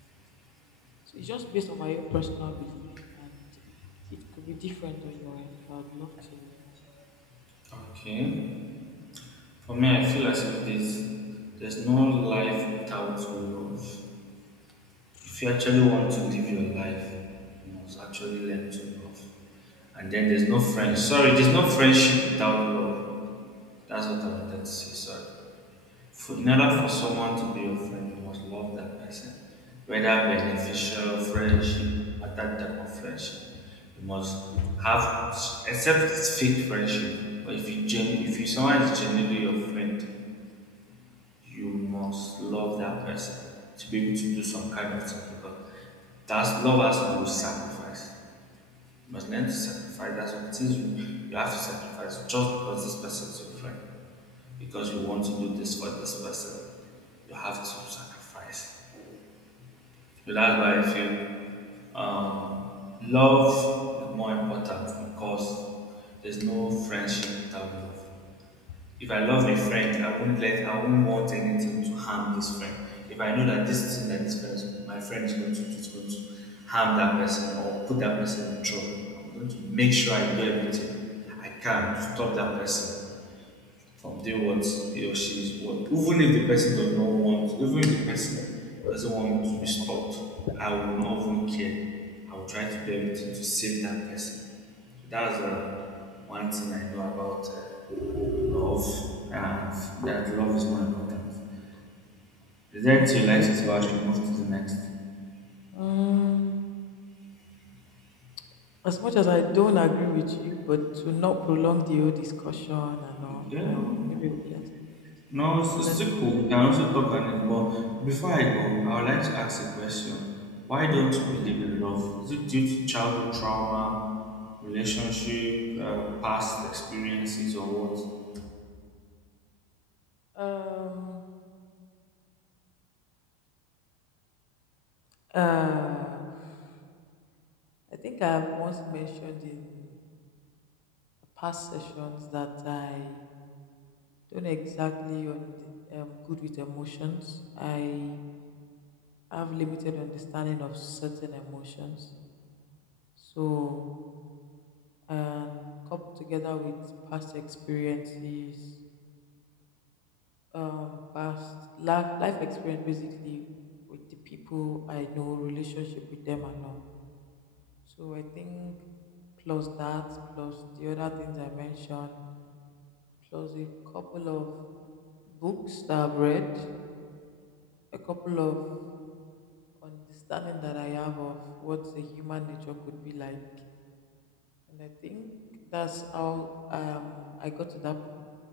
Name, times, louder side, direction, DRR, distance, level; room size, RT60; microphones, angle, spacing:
voice 1, 1.1-2.9 3.2-3.4 4.4-6.8 9.1-9.2 15.2-15.4 31.3-31.6 34.6-34.7 88.4-88.5 88.8-89.0 90.5-90.6 103.0-103.5 105.7-106.7 108.8-114.6 115.7-116.0 120.9-121.4 130.4-131.2 135.3-136.3 138.0-139.9 141.4-143.2 144.3-148.2 149.3-152.1 153.2-153.9 155.1-156.0 156.3-156.7 157.1-157.4 157.7-158.7 160.5-163.4 163.9-164.0 164.5-165.9 166.3-166.8 168.0-168.7 169.5-170.0 170.4-172.2 173.3-173.7 173.9-174.5 175.3-176.7 178.1-178.6 179.8-180.0 180.3-183.4 184.7-185.3 185.7-188.1, left 8 dB, 85° left, 9 dB, 0.6 m, -31 dB
voice 2, 7.7-8.5 9.1-9.3 9.7-11.0 11.6-14.0 15.2-17.1 17.6-19.3 19.9-23.0 23.9-25.3 26.2-29.3 29.9-31.9 32.2-33.4 33.7-37.1 37.4-39.9 41.4-43.4 43.8-45.9 46.3-48.1 49.1-53.8 54.5-56.6 57.3-59.1 60.3-61.2 61.9-62.5 63.0-65.6 66.2-67.9 69.0-80.9 81.3-82.9 84.0-88.4 88.9-90.2 90.6-91.7 92.3-94.4 95.0-95.7 96.3-99.0 99.3-101.2 102.7-104.8 113.5-114.1 115.3-120.3 120.7-124.0 124.6-128.1, left 1 dB, ahead, -3 dB, 0.7 m, -27 dB
9.2 x 4.1 x 5.6 m, 2.2 s
supercardioid pair, 175°, 19 cm